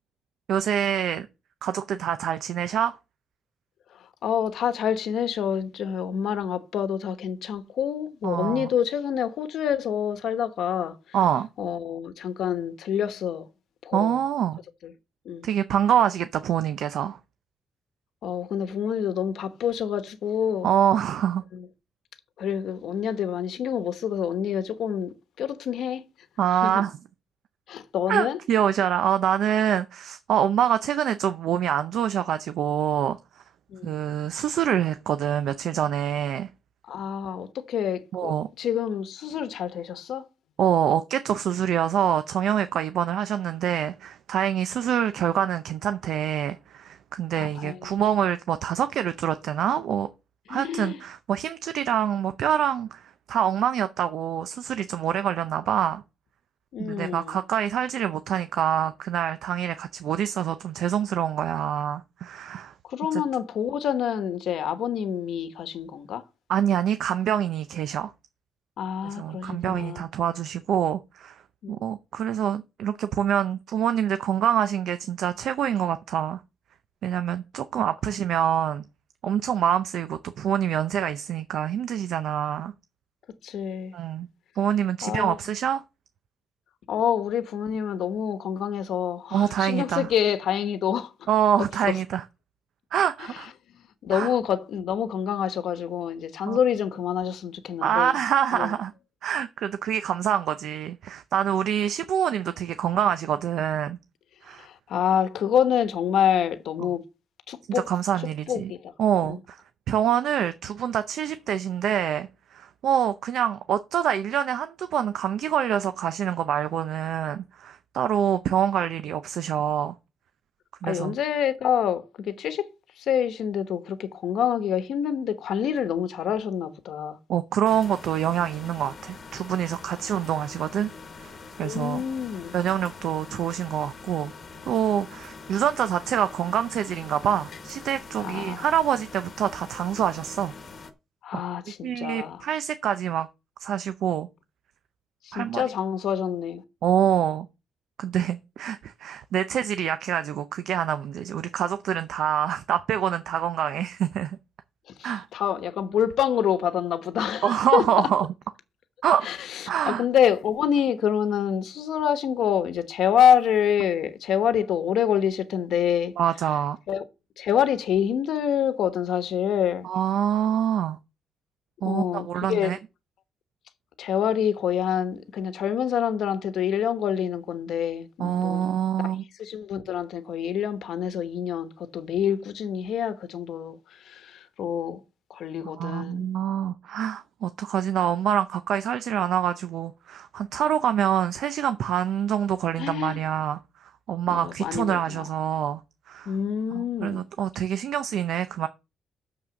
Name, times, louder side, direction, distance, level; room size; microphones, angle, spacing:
voice 1, 0.5-1.3 1.6-3.0 8.2-8.7 11.1-11.5 13.9-14.6 15.4-17.2 20.6-21.4 26.4-26.9 28.1-33.2 33.8-36.5 38.1-38.5 40.6-50.1 50.5-56.0 56.8-62.7 63.1-63.2 66.5-68.1 69.0-71.4 71.7-76.4 77.0-78.8 79.2-82.7 83.9-84.3 84.6-85.8 89.3-90.1 91.3-92.2 92.9-93.5 94.1-94.3 96.5-96.6 97.8-98.9 99.2-104.0 104.4-104.7 107.7-108.7 109.0-109.6 109.9-119.9 120.8-121.1 127.3-130.9 131.2-131.3 131.6-132.0 132.5-134.3 134.7-140.5 141.8-143.3 143.6-144.3 145.3-145.6 146.8-147.5 148.0-154.4 155.0-155.3 157.4-158.3 159.0-159.3 159.7-160.0 166.2-166.8 169.8-171.0 171.8-172.8 178.2-179.2 185.8-195.8 196.1-196.3 196.7-198.7, right 9 dB, 70° right, 0.6 m, -26 dB
voice 2, 3.9-11.0 11.6-13.5 13.8-14.2 14.8-14.9 15.2-15.5 18.2-20.7 21.5-21.7 22.4-26.0 26.6-26.8 27.7-28.4 33.7-34.0 36.9-40.2 47.4-47.9 50.5-51.0 56.7-57.4 62.8-66.2 68.8-70.0 71.6-71.8 83.4-83.9 85.0-85.4 86.9-91.1 91.6-91.9 93.2-93.4 94.0-98.2 98.5-98.7 104.5-107.0 107.5-107.8 108.5-108.9 109.3-109.4 120.8-122.7 123.0-127.2 131.6-132.5 138.2-138.7 141.2-142.4 145.2-146.6 154.9-157.8 159.2-166.1 166.9-167.0 167.4-169.9 171.8-172.7 174.0-178.7 179.0-179.1 179.4-185.0 185.3-186.3 192.8-193.2 194.3-195.3 196.3-197.2, left 9 dB, 70° left, 1.0 m, -27 dB
sound 1, 127.6-140.9, left 4 dB, 35° left, 1.2 m, -44 dB
6.7 x 6.0 x 7.0 m
cardioid pair, 170°, 0 cm